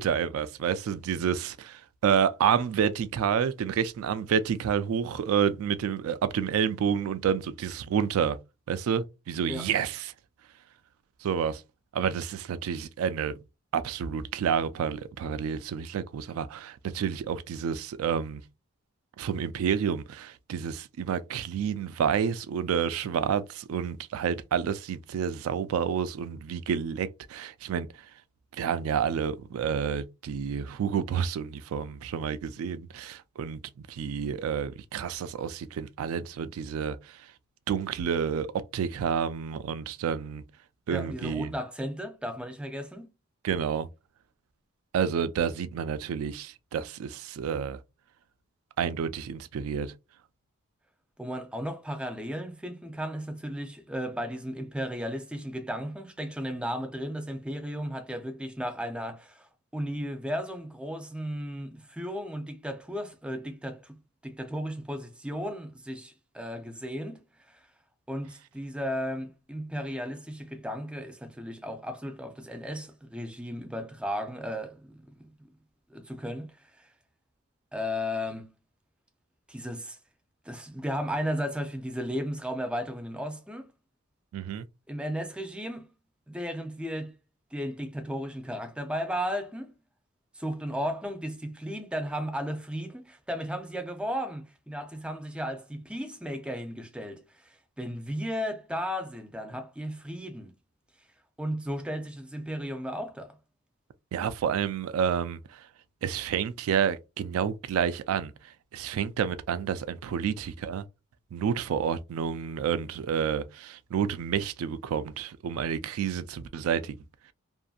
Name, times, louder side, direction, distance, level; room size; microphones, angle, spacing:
voice 1, 0.0-8.4 8.7-10.1 11.2-11.6 11.9-13.4 13.7-18.4 19.2-28.1 28.5-33.6 33.9-37.3 37.7-38.5 38.7-40.4 40.9-41.5 43.4-43.9 44.9-47.8 48.8-49.9 84.3-84.7 104.1-105.7 106.0-110.8 111.3-117.0, right 7 dB, 85° right, 0.3 m, -29 dB
voice 2, 40.9-43.1 51.2-64.0 64.2-67.2 67.5-67.6 68.1-75.3 75.9-76.9 77.7-78.5 79.5-80.0 80.5-83.7 84.9-85.9 86.3-87.1 87.5-89.7 90.3-100.5 101.4-103.4, equal, 5° right, 0.4 m, -35 dB
2.6 x 2.5 x 2.3 m
head